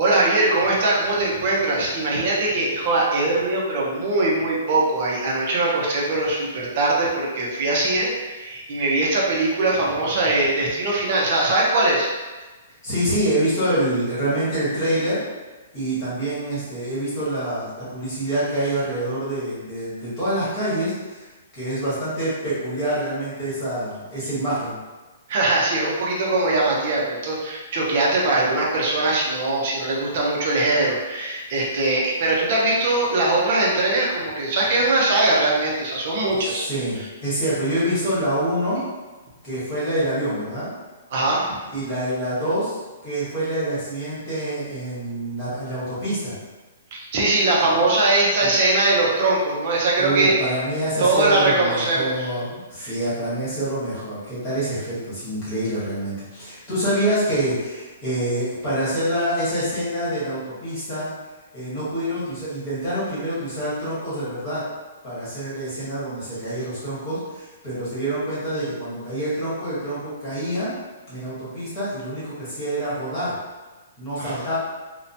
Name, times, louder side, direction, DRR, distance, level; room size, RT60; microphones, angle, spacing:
voice 1, 0.0-12.1 25.3-36.6 41.1-41.6 46.9-50.3 51.0-52.3 52.8-52.9 74.2-74.4, right 2 dB, 35° right, -3 dB, 0.6 m, -21 dB
voice 2, 12.8-15.2 15.7-21.3 21.5-24.8 36.3-38.8 39.4-40.7 41.7-42.7 43.0-46.4 48.4-48.5 50.0-61.1 61.5-64.6 65.0-70.7 71.1-73.3 74.0-74.6, right 1 dB, 20° left, -12 dB, 1.2 m, -26 dB
2.8 x 2.1 x 2.6 m, 1.2 s
hypercardioid pair, 175°, 0 cm